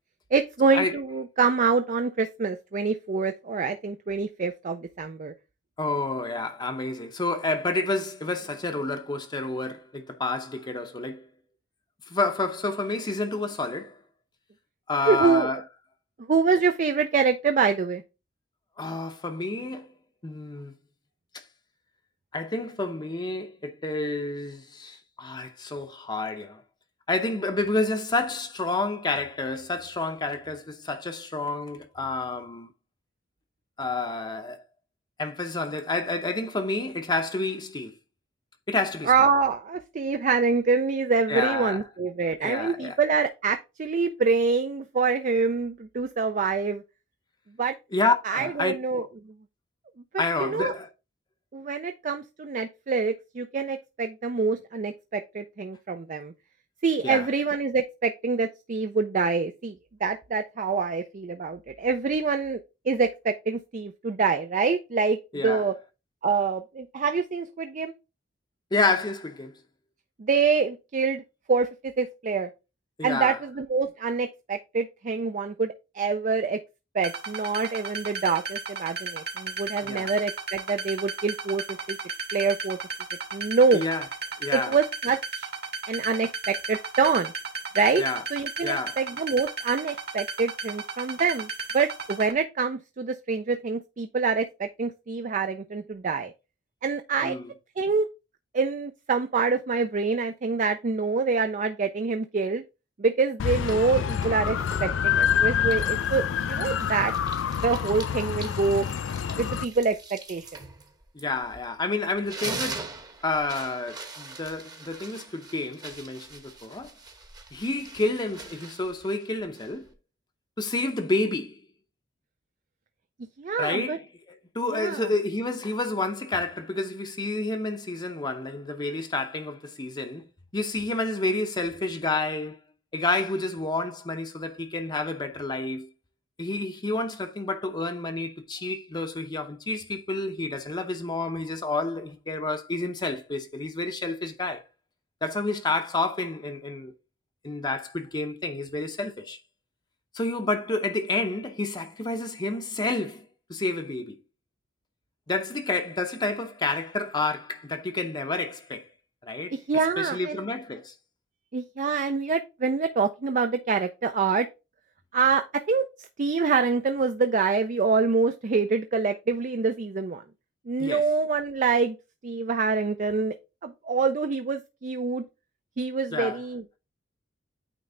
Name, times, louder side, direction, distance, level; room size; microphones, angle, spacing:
voice 1, 0.3-5.3 15.0-15.5 16.3-18.0 39.1-46.8 47.6-47.7 48.2-49.3 50.1-50.7 51.5-56.3 56.8-59.8 60.0-62.6 62.9-65.2 65.4-65.7 66.2-67.9 70.2-71.2 71.5-72.5 73.0-76.6 76.9-82.0 82.3-82.8 83.3-83.8 84.5-85.5 85.9-87.3 87.7-88.0 88.3-96.3 96.8-97.4 97.8-98.1 98.5-102.6 103.0-107.1 107.5-108.9 109.3-110.5 123.4-124.0 124.7-125.1 159.5-160.5 161.5-164.5 165.1-165.9 166.2-170.2 170.7-172.0 172.2-173.3 173.6-175.2 175.8-176.8, right 4 dB, 45° right, 0.4 m, -25 dB
voice 2, 5.8-11.3 12.1-14.0 14.9-15.6 18.8-19.9 20.2-20.7 22.3-26.6 27.1-32.7 33.8-34.6 35.2-37.9 38.7-39.1 41.3-41.8 42.4-43.0 47.9-49.1 50.2-50.9 57.0-57.3 65.3-65.6 68.7-69.5 73.0-73.4 79.8-80.1 83.7-84.0 84.4-84.7 88.0-88.2 88.6-89.0 97.2-97.5 111.1-112.9 113.2-116.9 117.5-119.9 120.6-121.6 123.6-124.0 124.5-130.3 130.5-132.6 132.9-135.9 136.4-144.6 145.2-146.9 147.4-149.4 150.1-154.1 155.3-158.9 159.2-159.6 160.0-160.9 170.8-171.1 176.1-176.4, left 2 dB, 25° left, 0.7 m, -29 dB
sound 1, 77.0-92.3, right 4 dB, 60° right, 1.8 m, -34 dB
sound 2, 103.4-109.6, left 8 dB, 90° left, 0.4 m, -27 dB
sound 3, 103.7-105.2 105.7-111.8 112.1-119.9, right 3 dB, 20° right, 1.0 m, -42 dB
9.0 x 3.2 x 3.8 m
head